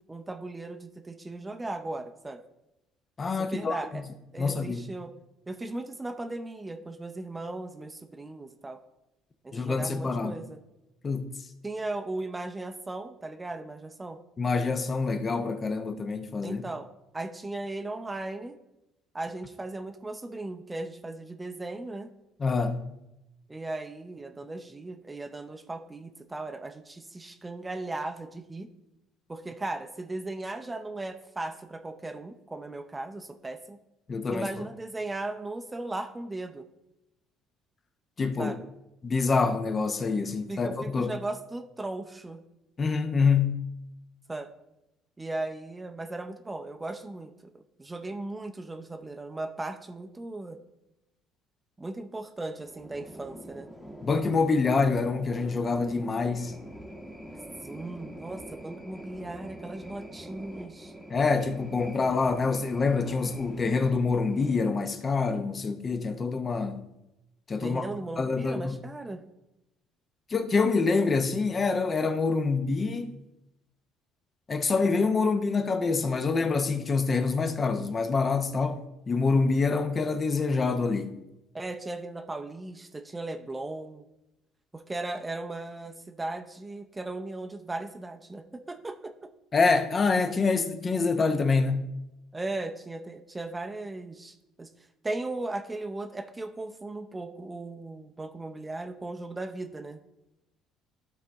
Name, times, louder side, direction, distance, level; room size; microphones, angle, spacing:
voice 1, 0.1-2.4 3.5-4.0 4.3-5.1 5.5-8.8 9.4-10.6 11.6-14.2 16.4-16.9 17.1-18.6 19.1-22.1 23.5-28.7 29.3-33.8 34.3-36.6 38.4-38.7 40.5-42.4 44.3-44.5 45.2-47.5 47.8-50.6 51.8-53.7 57.6-60.9 67.6-69.2 81.5-84.0 84.7-89.1 92.3-94.7 95.0-100.0, right 2 dB, 15° right, 0.6 m, -37 dB
voice 2, 3.2-4.0 4.4-4.8 9.5-10.4 11.0-11.3 14.4-16.6 22.4-22.8 34.1-34.5 38.2-38.5 39.0-41.1 42.8-43.6 54.0-56.5 61.1-66.9 67.5-67.9 68.2-68.8 70.3-73.1 74.5-81.2 89.5-91.9, left 4 dB, 35° left, 0.7 m, -26 dB
sound 1, 52.5-64.6, equal, 5° left, 1.1 m, -44 dB
12.0 x 4.1 x 3.5 m
supercardioid pair, 85°, 0 cm